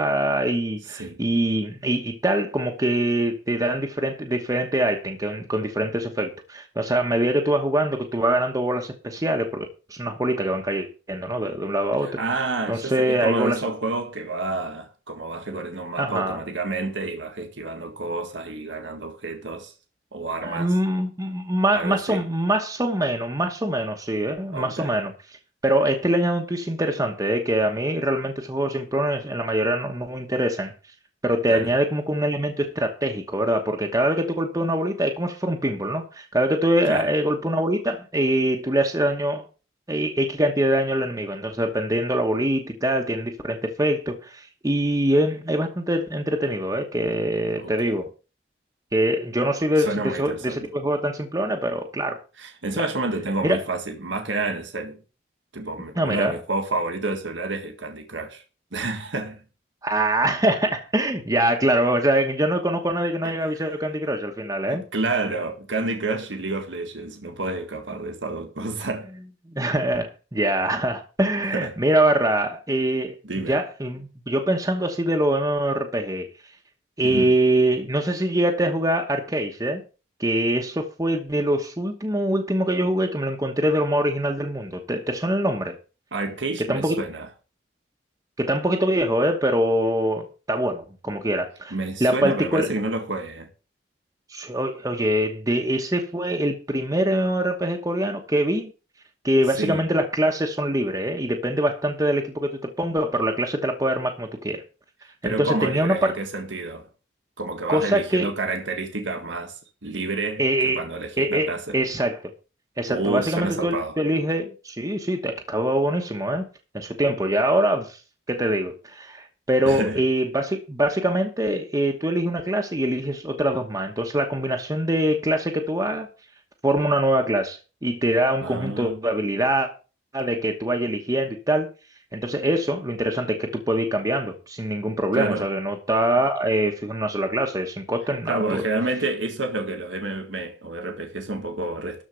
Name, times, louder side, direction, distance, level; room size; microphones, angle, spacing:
voice 1, 0.0-12.2 12.7-13.6 16.0-16.4 20.4-30.7 31.2-39.5 39.9-48.0 48.9-52.2 53.4-53.6 56.0-56.4 59.8-64.8 69.5-73.2 73.5-76.3 77.0-79.8 80.2-85.7 86.6-86.9 88.4-92.7 94.3-98.7 99.2-104.6 105.2-106.1 107.7-108.3 110.4-110.8 111.2-112.2 112.8-116.4 116.7-118.0 118.3-126.1 126.6-129.7 130.1-131.7 132.1-138.6, right 1 dB, 15° right, 1.1 m, -24 dB
voice 2, 12.0-19.7 20.1-20.7 21.7-22.2 24.5-24.9 31.5-31.7 36.8-37.1 47.6-47.9 49.8-50.7 52.4-55.0 55.5-58.4 58.7-59.4 63.2-63.3 64.7-69.1 71.5-71.8 73.2-73.6 77.0-77.3 86.1-87.3 91.7-93.5 99.6-99.8 105.2-106.9 107.4-111.8 112.9-114.0 119.6-120.0 128.4-129.0 135.1-135.5 138.2-142.0, right 2 dB, 80° right, 1.8 m, -29 dB
13.0 x 4.4 x 7.8 m
head